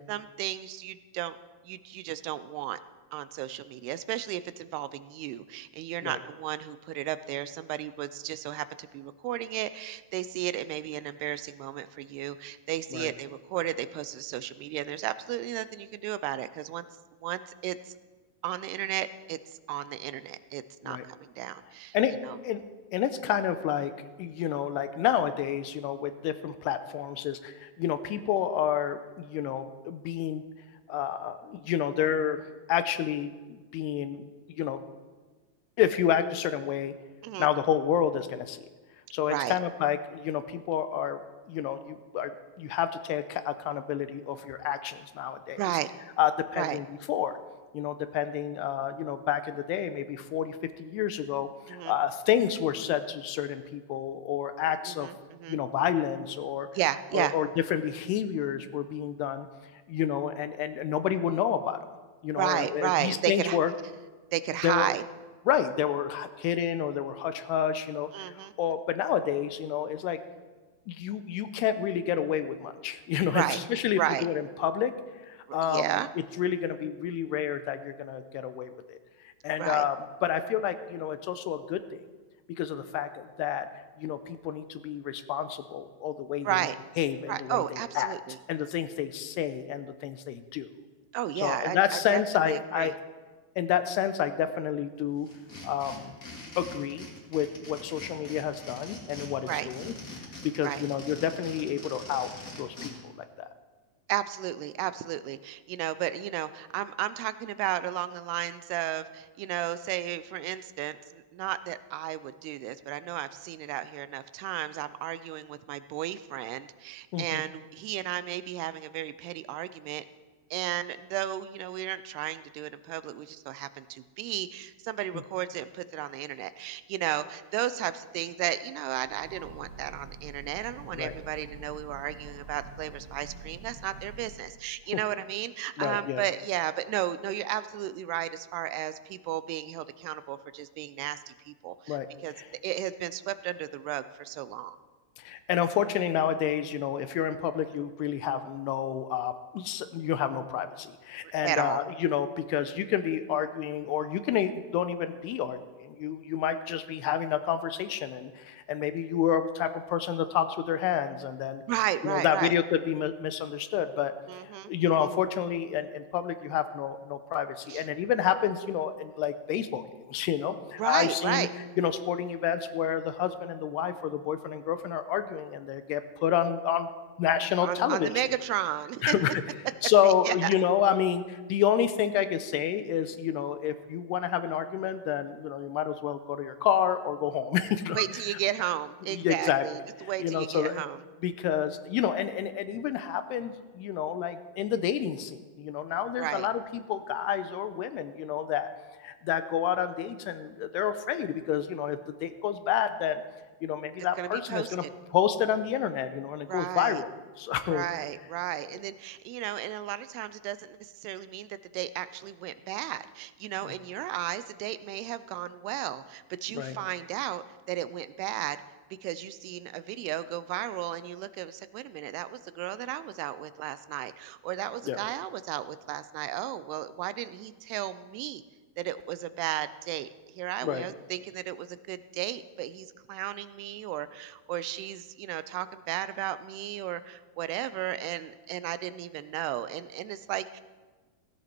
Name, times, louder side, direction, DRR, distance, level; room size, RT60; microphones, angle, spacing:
voice 1, 0.1-1.4 1.7-2.8 3.1-16.8 17.2-17.9 18.4-19.4 19.7-22.0 22.3-22.4 37.2-37.5 39.3-39.6 45.6-45.9 46.6-46.8 51.7-52.0 54.8-55.6 56.7-57.3 62.4-63.6 64.3-65.0 68.1-68.5 73.3-73.6 74.0-74.3 75.5-76.1 79.6-79.9 86.4-86.8 87.3-88.4 91.1-92.9 99.5-99.7 100.6-100.8 104.1-120.1 120.5-142.3 142.6-144.8 151.4-151.8 161.7-162.5 164.3-164.7 167.7-167.9 170.8-171.5 177.6-179.1 180.3-180.5 188.0-189.8 190.1-191.0 196.2-196.5 204.2-204.9 206.5-207.0 207.7-211.5 211.7-218.6 219.0-228.4 228.8-230.1 230.4-240.6, right 14 dB, 85° right, 15 dB, 2.6 m, -33 dB
voice 2, 22.9-23.9 24.2-30.4 30.9-32.4 32.7-34.2 34.6-34.8 35.8-36.9 37.4-38.7 39.1-41.2 41.5-45.6 46.2-47.3 47.7-55.1 55.5-56.7 57.1-59.5 59.9-61.8 62.2-63.7 64.6-64.9 65.5-70.2 70.9-74.9 75.3-76.0 76.4-79.0 79.4-80.0 80.2-81.8 82.6-83.7 84.0-86.6 87.0-87.6 88.0-88.1 88.5-90.7 91.4-92.9 93.6-95.3 95.6-96.2 96.6-99.9 100.4-102.3 102.6-103.1 103.4-103.5 117.1-117.4 130.9-131.1 134.9-135.0 135.8-136.2 141.9-142.1 142.4-142.5 145.2-161.6 162.0-164.1 164.7-169.8 170.1-171.5 171.8-176.9 177.2-178.1 179.0-179.4 179.8-188.0 189.1-189.7 190.2-190.8 191.2-198.7 199.0-203.2 203.6-204.8 205.1-207.1 207.4-207.9 213.6-213.7 216.5-216.8 224.8-225.0 230.6-230.9, left 10 dB, 85° left, 11 dB, 2.8 m, -29 dB
sound 1, 95.2-102.9, left 2 dB, 30° left, 2.1 m, -43 dB
Train, 128.9-134.7, right 3 dB, 65° right, 1.4 m, -46 dB
16.0 x 15.5 x 4.5 m, 1.3 s
omnidirectional pair, 4.7 m